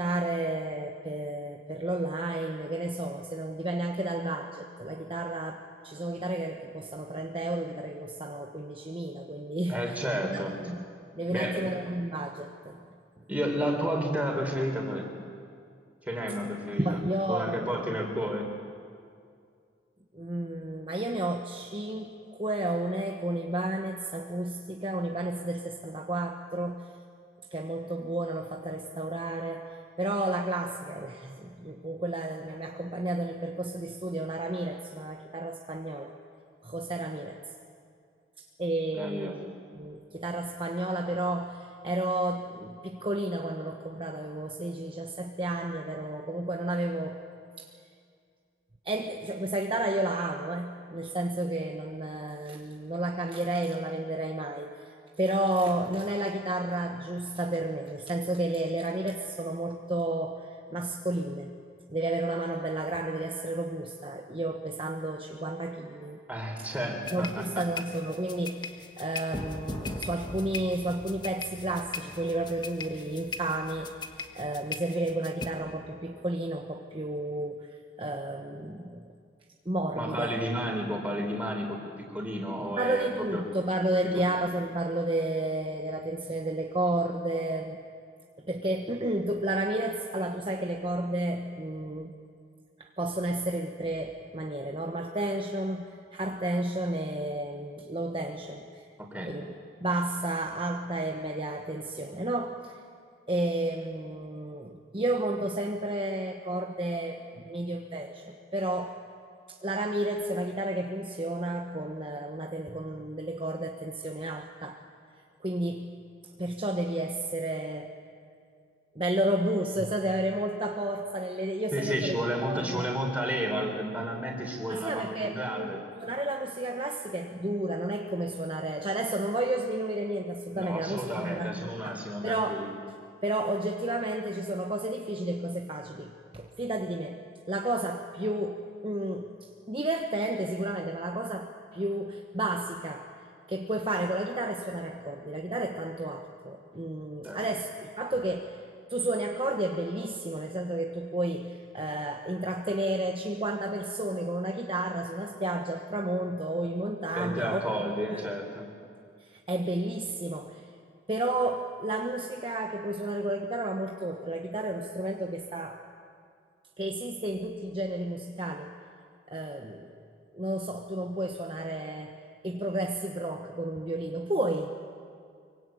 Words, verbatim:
per, per l'online, che ne so, se non dipende anche dal budget. La chitarra, ci sono chitarre che costano trenta euro, chitarre che costano quindicimila, quindi Eh certo. devi un attimo Beh, dare un budget. io- la tua chitarra preferita qual è? Ce n'hai una preferita? Una che Io, porti nel cuore? mm, ma io ne ho cinque, ho un'Eco, un'Ibanez acustica, un'Ibanez del sessantaquattro, che è molto buona, l'ho fatta restaurare, però la classica, eh, con quella che mi ha accompagnato nel percorso di studio, è una Ramirez, una chitarra spagnola, José Ramirez. Grandioso. E chitarra spagnola, però ero piccolina quando l'ho comprata, avevo sedici diciassette anni ed ero comunque non avevo. E, cioè, questa chitarra io la amo, eh, nel senso che non, eh, non la cambierei, non la venderei mai, però non è la chitarra giusta per me, nel senso che le, le Ramirez sono molto mascoline, devi avere una mano bella grande, devi essere robusta, io pesando cinquanta chili Eh, certo. robusta non sono, quindi ehm, su alcuni, su alcuni pezzi classici, quelli proprio duri, infami, eh, mi servirebbe una chitarra un po' più piccolina, un po' più ehm, Ma parli morbida. di manico, parli di manico più piccolino o Parlo è di proprio tutto, parlo del tutto? diapason, parlo de- della tensione delle corde, perché tu- la Ramirez, allora tu sai che le corde mh, possono essere di tre maniere: normal tension, hard tension e low tension, Ok. quindi bassa, alta e media tensione, no? E, mh, io monto sempre corde medium tension, però la Ramirez è una chitarra che funziona con, eh, una ten- con delle corde a tensione alta, quindi perciò devi essere bello robusto, nel senso, devi avere molta forza nelle. Io Sì, so sì, ci vuole molta, ci vuole molta leva, banalmente ci vuole Ma sì, una ma mano più perché grande. suonare la musica classica è dura, non è come suonare. Cioè adesso non voglio sminuire niente No, assolutamente, la musica è assolutamente, sono un bravissima, attimo, però, tranquilli. però oggettivamente ci sono cose difficili e cose facili. Fidati di me, la cosa più mm, divertente sicuramente, ma la cosa più basica che puoi fare con la chitarra è suonare accordi. La chitarra è tanto alto. Mm, adesso il fatto che tu suoni accordi è bellissimo, nel senso che tu puoi eh, intrattenere cinquanta persone con una chitarra su una spiaggia al tramonto o in Senti montagna, accordi, eh, certo. è bellissimo, però la musica che puoi suonare con la chitarra va molto oltre. La chitarra è uno strumento che sta, che esiste in tutti i generi musicali. Ehm, non lo so, tu non puoi suonare il progressive rock con un violino, puoi,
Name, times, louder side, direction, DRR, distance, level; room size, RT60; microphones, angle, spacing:
voice 1, 0.0-10.0 10.3-10.8 11.1-12.9 16.8-18.0 20.1-26.9 27.5-36.2 36.6-37.4 38.6-39.4 39.7-47.2 47.6-47.7 48.8-61.6 61.9-66.2 66.6-66.7 67.1-79.1 79.6-80.4 82.8-87.8 88.4-92.2 92.8-98.9 99.3-99.4 99.8-102.8 103.3-109.0 109.5-114.8 115.4-116.0 116.4-117.9 118.9-122.1 122.5-122.9 124.7-132.0 132.2-132.6 133.2-143.1 143.5-157.6 158.1-158.3 159.2-160.7 161.1-165.8 166.8-168.7 169.3-169.9 170.3-172.2 172.4-174.7, right 1 dB, 30° right, 3 dB, 1.1 m, -32 dB
voice 2, 9.7-10.5 11.3-11.7 13.3-15.0 16.0-17.0 17.3-18.5 38.9-39.3 66.3-67.4 80.0-81.8 82.1-83.4 84.0-84.3 99.0-99.3 121.7-125.8 130.5-132.7 147.2-147.4 157.1-158.7, equal, 10° right, 1 dB, 4.1 m, -32 dB
sound 1, 67.0-75.5, left 3 dB, 25° left, 1.5 m, -39 dB
25.0 x 23.5 x 9.2 m, 2.3 s
head